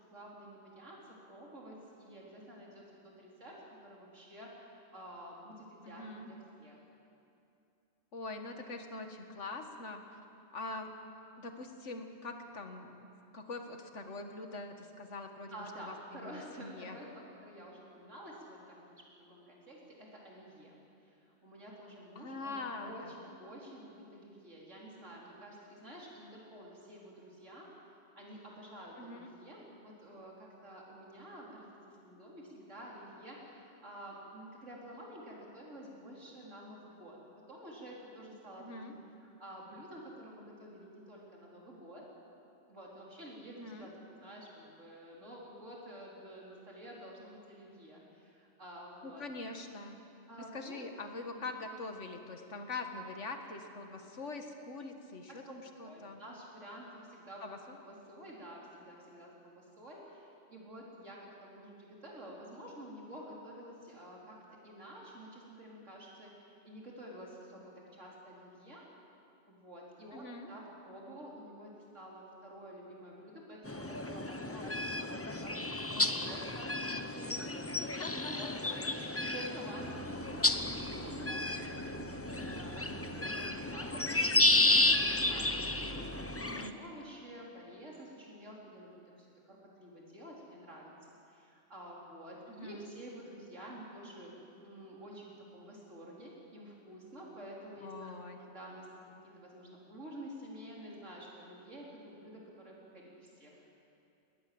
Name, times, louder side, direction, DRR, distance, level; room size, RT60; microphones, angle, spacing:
voice 1, 0.0-6.8 15.3-27.7 28.1-37.2 37.5-42.1 42.7-49.2 50.3-50.8 51.4-51.5 55.3-55.5 55.8-57.4 57.8-68.9 69.5-78.0 78.3-90.9 91.3-94.3 94.6-103.6, right 1 dB, 90° right, -3 dB, 4.7 m, -50 dB
voice 2, 5.8-6.3 8.1-10.0 10.5-10.9 11.4-12.9 13.3-17.0 22.2-23.1 29.0-29.3 38.6-39.0 43.5-43.9 49.0-50.0 50.4-56.2 57.4-57.8 70.1-70.5 74.5-74.6 75.2-75.3 77.8-79.0 86.4-86.8 92.5-92.9 97.8-98.4, left 3 dB, 75° left, 5 dB, 2.0 m, -44 dB
sound 1, 73.7-86.7, left 2 dB, 15° left, 0.7 m, -32 dB
sound 2, 79.8-86.4, right 7 dB, 30° right, 1.1 m, -51 dB
21.0 x 18.5 x 7.9 m, 2.7 s
omnidirectional pair, 1.2 m